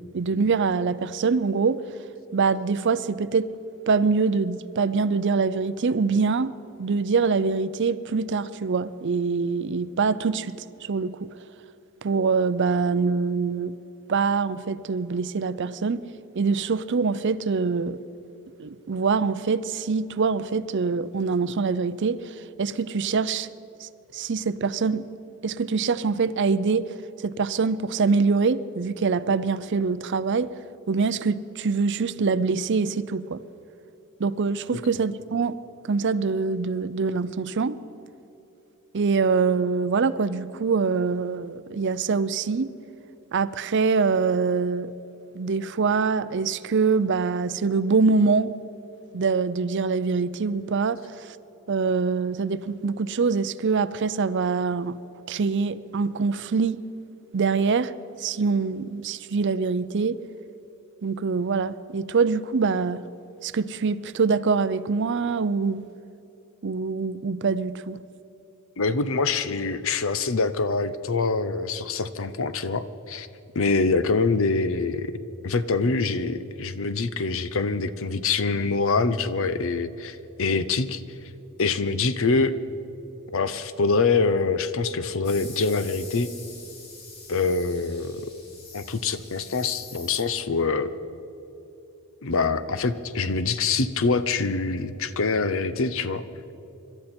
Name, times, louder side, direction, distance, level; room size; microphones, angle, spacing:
voice 1, 0.1-1.8 2.3-3.5 3.9-6.5 6.8-11.3 12.0-13.7 14.1-16.0 16.4-18.0 18.6-23.5 23.8-25.0 25.4-30.5 30.9-33.4 34.2-35.6 35.9-37.8 38.9-42.7 43.3-44.9 45.3-48.5 49.1-51.4 51.7-55.0 55.3-56.8 57.3-57.9 58.2-60.2 61.0-63.0 63.4-65.9 66.6-68.0, right 4 dB, 55° right, 0.5 m, -24 dB
voice 2, 68.8-73.3 73.5-75.2 75.4-81.0 81.6-82.5 83.3-86.3 87.3-88.3 88.7-90.9 92.2-96.2, left 4 dB, 65° left, 0.8 m, -25 dB
sound 1, 85.2-90.6, left 3 dB, 50° left, 3.2 m, -44 dB
26.0 x 12.5 x 4.4 m
head